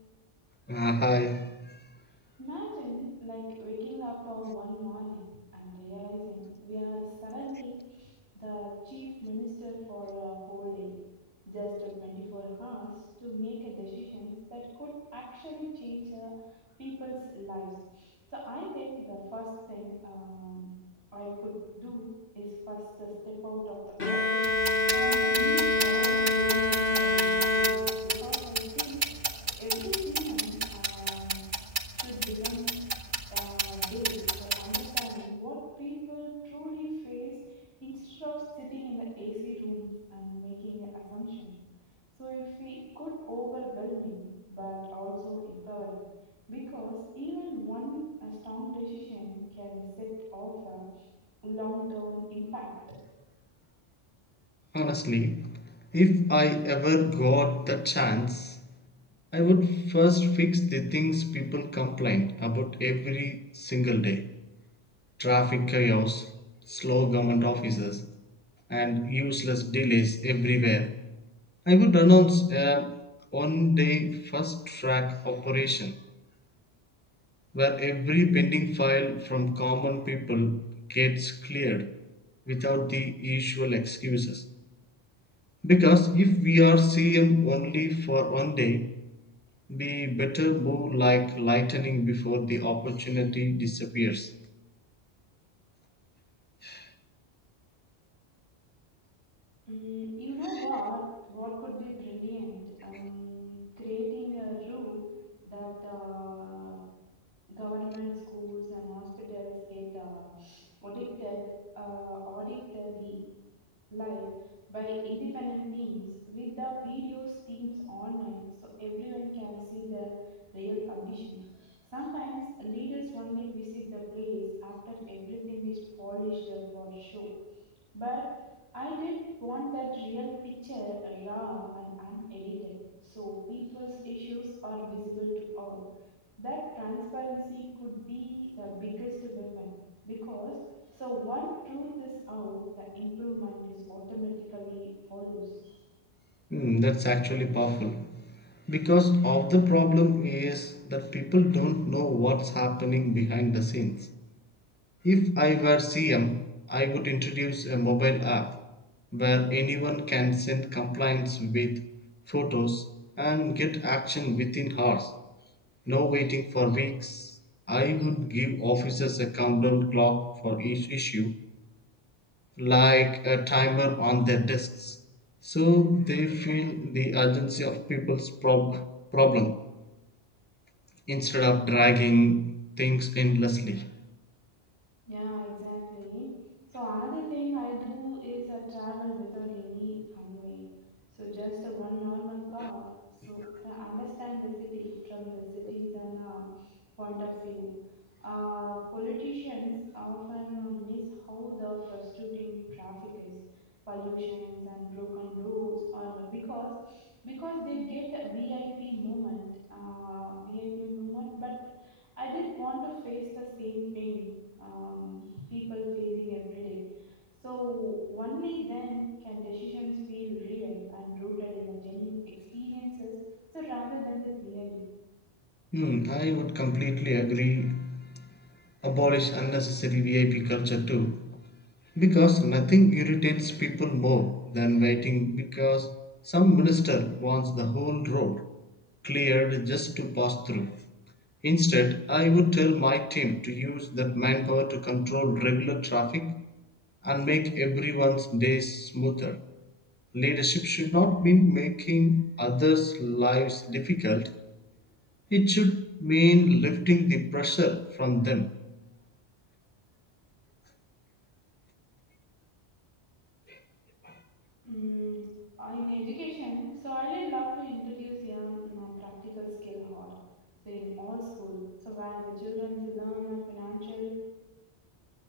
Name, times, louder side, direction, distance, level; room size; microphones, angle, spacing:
voice 1, 0.7-1.7 54.7-55.6 55.9-58.6 59.3-64.3 65.2-66.3 66.7-68.1 68.7-71.0 71.7-73.0 73.3-76.0 77.5-81.9 82.5-84.4 85.6-89.0 89.7-94.3 96.6-96.9 146.5-148.2 148.7-154.1 155.0-158.6 159.1-161.9 162.3-162.9 163.2-165.1 165.9-167.4 167.7-171.4 172.6-175.0 175.4-179.6 181.1-183.9 225.7-228.1 228.8-231.4 232.0-236.0 236.2-238.5 239.0-240.8 241.4-246.4 247.0-249.4 250.1-254.3 255.3-258.5 263.5-263.6 264.0-264.1, left 1 dB, 10° left, 1.2 m, -25 dB
voice 2, 2.4-10.9 11.5-16.4 16.8-20.7 21.1-22.1 22.3-31.5 31.9-32.8 33.3-41.6 42.2-46.0 46.5-51.1 51.4-53.0 99.7-105.0 105.5-106.8 107.5-111.5 111.7-113.2 113.9-114.3 114.7-120.1 120.5-127.3 127.9-128.3 128.7-132.7 133.0-135.8 136.4-139.7 140.0-140.6 140.9-145.8 185.1-186.3 186.7-190.7 191.2-192.9 193.3-197.7 198.2-203.3 203.9-214.3 214.6-217.2 217.4-223.2 223.5-224.8 264.6-265.3 265.6-270.1 270.6-271.6 271.8-274.3, equal, 70° right, 7.5 m, -37 dB
Bowed string instrument, 24.0-28.4, left 2 dB, 55° left, 2.3 m, -26 dB
sound 1, 24.4-35.0, right 3 dB, 45° right, 2.3 m, -33 dB
23.5 x 23.0 x 9.6 m
omnidirectional pair, 1.1 m